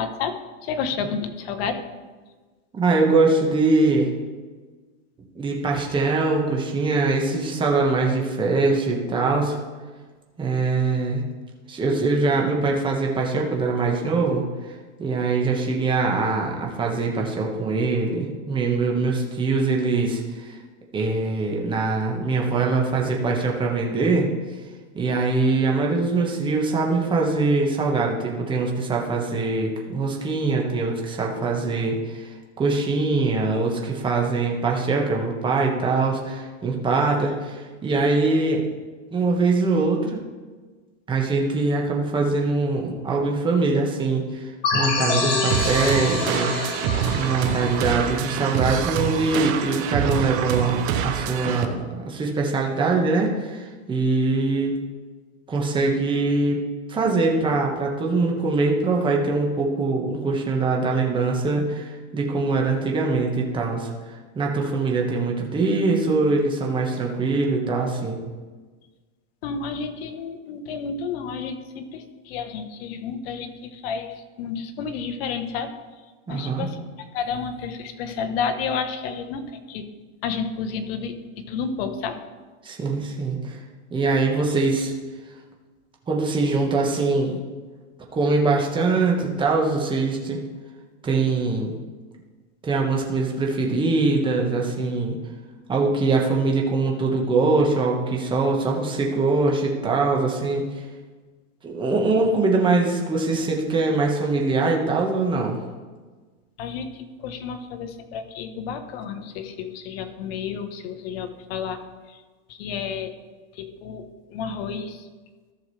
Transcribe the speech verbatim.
Sabe? Você gosta de algum tipo de salgado? Ah, eu gosto de, de pastel, coxinha, esses salgados mais de festa e tal. É, eu, eu já, meu pai fazia pastel quando era mais novo, e aí já cheguei a, a a fazer pastel com ele. Me- meu- meus tios, eles, eh, na minha avó, ela fazia pastel para vender, e aí a maioria dos meus tios sabem fazer salgado. Tipo, tem uns que sabem fazer rosquinha, tem outros que sabem fazer coxinha, outros que fazem pastel, que é o meu pai e tal, empada. E aí, uma vez ou outra. A gente acaba fazendo algo em família, assim, uma tarde dos pastéis, uma tarde da dos salgados, onde e cada um leva a sua, a sua especialidade, né? E consegue fazer para todo mundo comer e provar e ter um pouco, um gostinho da, da lembrança de como era antigamente e tal. Na tua família tem muito disso, ou eles são mais tranquilos e tal, assim? Não, a gente não tem muito não. A gente sempre que a gente se junta, a gente faz muitas comidas diferentes, sabe? Mas tipo assim, Aham. pra cada uma ter sua especialidade, eu acho que a gente não tem, que a gente cozinha tudo e, e tudo um pouco, sabe? Sim, sim. E aí vocês, quando se juntam assim, comem bastante e tal, vocês te- têm, têm algumas comidas preferidas, assim, algo que a família como um todo gosta, algo que só, só você gosta e tal, assim, um- uma comida mais que você sente que é mais familiar e tal, ou não? A gente costuma fazer sempre aqui rubacão. Eu não sei se você já comeu ou se você já ouviu falar, que é tipo um arroz.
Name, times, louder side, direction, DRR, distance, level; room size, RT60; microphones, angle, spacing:
voice 1, 0.0-1.8 69.4-75.7 76.3-76.8 77.1-79.9 80.2-81.1 81.5-82.2 106.6-106.9 107.2-111.8 112.5-113.1 113.6-115.0, left 6 dB, 55° left, 7 dB, 1.1 m, -31 dB
voice 2, 2.7-4.1 5.3-9.5 10.4-11.2 11.7-20.6 20.9-24.3 24.9-38.6 39.1-40.2 41.1-46.8 47.1-54.7 55.5-56.6 56.9-68.2 76.3-76.7 82.6-83.6 83.9-84.9 86.1-87.4 88.1-90.4 91.0-91.8 92.6-95.2 95.7-100.7 101.6-105.6, right 3 dB, 15° right, -1 dB, 1.4 m, -23 dB
sound 1, 44.6-49.1, left 3 dB, 75° left, 3.1 m, -26 dB
sound 2, 45.5-51.7, right 8 dB, 35° right, 0.8 m, -26 dB
14.5 x 6.3 x 3.3 m, 1.4 s
supercardioid pair, 150°, 37 cm